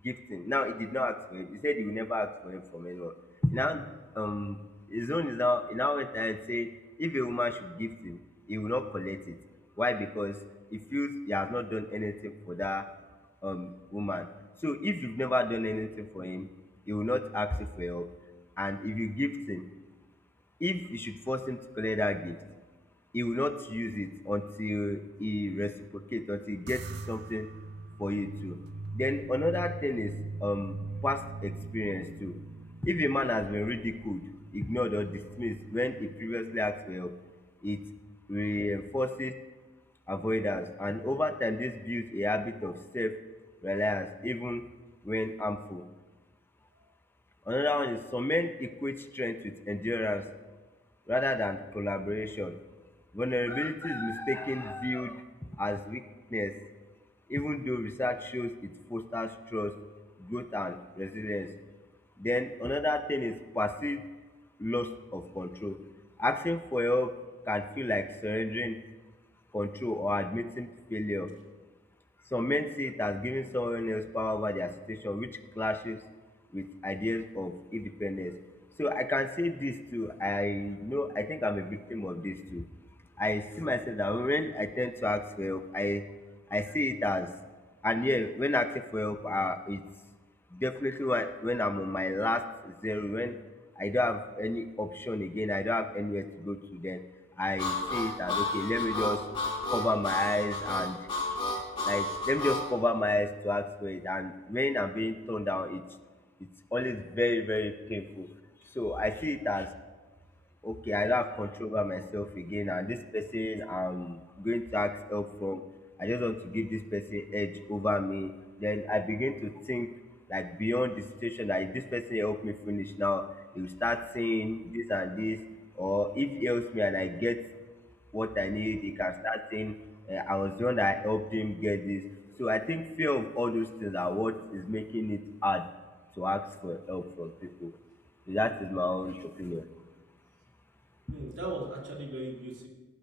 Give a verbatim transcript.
gifting. Now he did not ask for help. He said he will never ask for help from anyone. Now, um, his own is now he now went and said if a woman should gift him, he will not collect it. Why? Because he feels he has not done anything for that um woman. So if you've never done anything for him, he will not ask you for help. And if you gift him, if you should force him to collect that gift, he will not use it until he reciprocates, until he gets something for you too. Then another thing is um past experience too. If a man has been ridiculed, ignored, or dismissed when he previously asked for help, it reinforces avoidance, and over time this builds a habit of self-reliance even when harmful. Another one is some men equate strength with endurance rather than collaboration. Vulnerability is mistaken viewed as weakness, even though research shows it fosters trust, growth, and resilience. Then another thing is perceived loss of control. Asking for help can feel like surrendering control or admitting failure. Some men see it as giving someone else power over their situation, which clashes with ideas of independence. So I can say this too. I know I think I'm a victim of this too. I see myself that when I tend to ask for help, I I see it as and yeah, when asking for help, uh, it's definitely when, when I'm on my last zero, when I don't have any option again, I don't have anywhere to go to. Then I see it as okay. Let me just cover my eyes and like let me just cover my eyes to ask for it. And when I'm being turned down, it's it's always very very painful. So I see it as okay, I don't have control over myself again, and this person I'm going to ask help from, I just want to give this person edge over me. Then I begin to think like beyond the situation that if this person help me finish now, he will start saying this and this, or if he helps me and I get what I need, he can start saying, uh, I was the one that helped him get this. So I think fear of all those things are what is making it hard to ask for help from people. So that is my own opinion. Hmm, that was actually very beautiful.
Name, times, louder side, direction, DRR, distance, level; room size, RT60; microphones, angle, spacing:
voice 1, 0.0-3.1 3.4-3.8 4.1-4.6 4.9-6.7 7.0-8.2 8.5-9.4 9.8-10.4 10.7-12.9 13.4-14.3 14.6-16.5 16.9-18.1 18.6-19.7 20.6-22.4 23.1-26.8 27.1-27.5 28.0-28.6 28.9-30.1 30.4-30.8 31.0-32.3 32.8-34.2 34.5-37.1 37.6-37.8 38.3-39.3 40.1-43.1 43.6-44.6 45.0-45.8 47.5-50.2 51.1-52.6 53.1-55.2 55.5-56.0 56.3-56.5 57.3-59.7 60.2-61.5 62.2-64.0 64.6-65.8 66.2-67.1 67.5-68.8 69.5-71.3 72.3-75.3 75.6-76.0 76.5-78.3 78.8-82.6 83.2-86.0 86.5-87.3 87.8-89.8 90.5-93.4 93.8-97.0 97.4-99.2 99.7-101.0 101.8-105.8 106.4-108.3 108.7-109.7 110.6-115.6 116.0-118.3 118.6-119.9 120.3-123.2 123.5-125.4 125.7-127.4 128.1-129.7 130.1-132.0 132.4-135.6 136.1-137.7 138.3-139.7, left 1 dB, 10° left, 9 dB, 0.4 m, -31 dB
sound 1, 26.7-37.3, right 3 dB, 60° right, 0.5 m, -42 dB
Harmonica, 97.6-102.7, left 2 dB, 30° left, 2.9 m, -32 dB
voice 2, 141.1-142.7, right 1 dB, 80° right, -2 dB, 2.7 m, -38 dB
18.5 x 15.5 x 2.6 m, 1.3 s
head